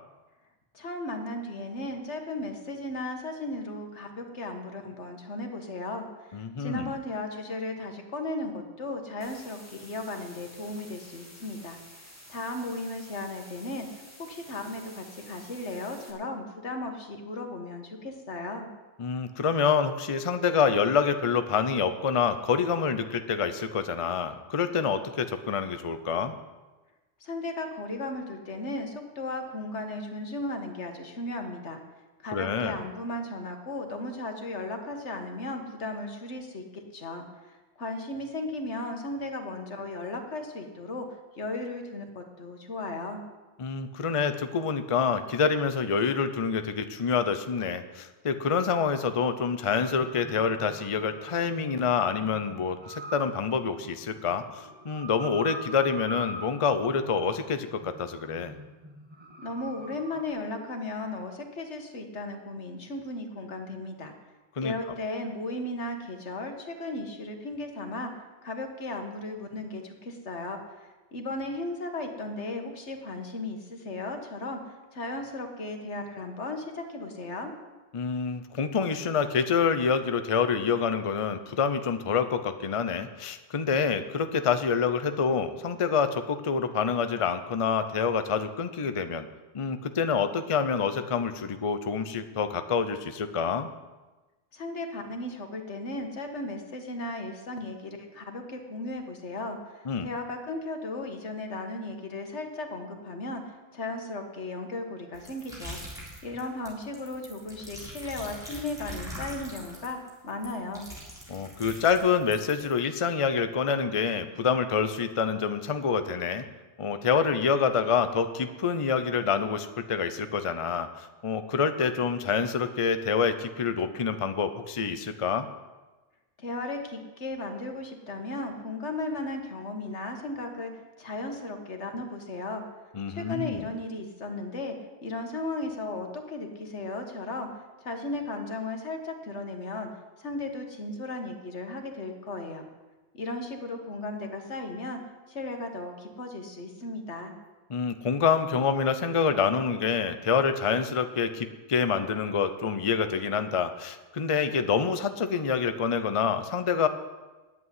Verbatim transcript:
처음 만난 뒤에는 짧은 메시지나 사진으로 가볍게 안부를 한번 전해보세요. 음흠. 지난번 대화 주제를 다시 꺼내는 것도 자연스럽게 이어가는 데 도움이 될 수 있습니다. 다음 모임을 제안할 때는 혹시 다음에도 같이 가실래요?처럼 부담 없이 물어보면 좋겠어요. 음, 그러면 혹시 상대가 연락에 별로 반응이 없거나 거리감을 느낄 때가 있을 거잖아. 그럴 때는 어떻게 접근하는 게 좋을까? 상대가 거리감을 둘 때는 속도와 공간을 존중하는 게 아주 중요합니다. 가볍게 그래. 안부만 전하고 너무 자주 연락하지 않으면 부담을 줄일 수 있겠죠. 관심이 생기면 상대가 먼저 연락할 수 있도록 여유를 두는 것도 좋아요. 음, 그러네. 듣고 보니까 기다리면서 여유를 두는 게 되게 중요하다 싶네. 근데 그런 상황에서도 좀 자연스럽게 대화를 다시 이어갈 타이밍이나 아니면 뭐 색다른 방법이 혹시 있을까? 음, 너무 오래 기다리면은 뭔가 오히려 더 어색해질 것 같아서 그래. 너무 오랜만에 연락하면 어색해질 수 있다는 고민 충분히 공감됩니다. 이럴 그니까. 땐 모임이나 계절, 최근 이슈를 핑계 삼아 가볍게 안부를 묻는 게 좋겠어요. 이번에 행사가 있던데 혹시 관심이 있으세요?처럼 자연스럽게 대화를 한번 시작해 보세요. 음, 공통 이슈나 계절 이야기로 대화를 이어가는 거는 부담이 좀 덜할 것 같긴 하네. 근데 그렇게 다시 연락을 해도 상대가 적극적으로 반응하지 않거나 대화가 자주 끊기게 되면, 음, 그때는 어떻게 하면 어색함을 줄이고 조금씩 더 가까워질 수 있을까? 상대 반응이 적을 때는 짧은 메시지나 일상 얘기를 가볍게 공유해 보세요. 음. 대화가 끊겨도 이전에 나눈 얘기를 살짝 언급하면 자연스럽게 연결고리가 생기죠. 이런 방식으로 조금씩 신뢰와 친밀감이 쌓이는 경우가 많아요. 어, 그 짧은 메시지로 일상 이야기를 꺼내는 게 부담을 덜 수 있다는 점은 참고가 되네. 어, 대화를 이어가다가 더 깊은 이야기를 나누고 싶을 때가 있을 거잖아. 어, 그럴 때 좀 자연스럽게 대화의 깊이를 높이는 방법 혹시 있을까? 대화를 깊게 만들고 싶다면 공감할 만한 경험이나 생각을 자연스럽게 나눠보세요. 최근에 음. 이런 일이 있었는데 이런 상황에서 어떻게 느끼세요?처럼 자신의 감정을 살짝 드러내면 상대도 진솔한 얘기를 하게 될 거예요. 이런 식으로 공감대가 쌓이면 신뢰가 더 깊어질 수 있습니다. 음, 공감 경험이나 생각을 나누는 게 대화를 자연스럽게 깊게 만드는 것 좀 이해가 되긴 한다. 근데 이게 너무 사적인 이야기를 꺼내거나 상대가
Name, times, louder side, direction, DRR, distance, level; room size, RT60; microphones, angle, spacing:
voice 1, 0.7-11.8 12.3-18.7 27.2-31.8 32.2-43.2 59.4-64.1 64.6-74.6 74.9-77.5 94.5-105.8 106.2-110.9 126.4-132.6 133.1-134.7 135.0-137.5 137.8-139.9 140.2-142.7 143.1-145.0 145.3-147.3, left 2 dB, 90° left, 4 dB, 1.8 m, -36 dB
voice 2, 6.3-6.9 19.0-26.3 32.3-32.8 43.6-58.5 64.6-64.7 77.9-89.3 89.5-93.7 99.9-100.1 111.3-116.4 116.8-125.5 132.9-133.7 147.7-156.9, left 6 dB, 35° left, 10 dB, 0.6 m, -27 dB
sound 1, 9.2-16.1, left 1 dB, 15° left, 2.3 m, -51 dB
sound 2, 49.8-60.3, right 1 dB, 25° right, 1.4 m, -43 dB
sound 3, 105.1-112.8, equal, 5° right, 3.5 m, -42 dB
9.4 x 8.3 x 9.6 m, 1.2 s
omnidirectional pair, 1.2 m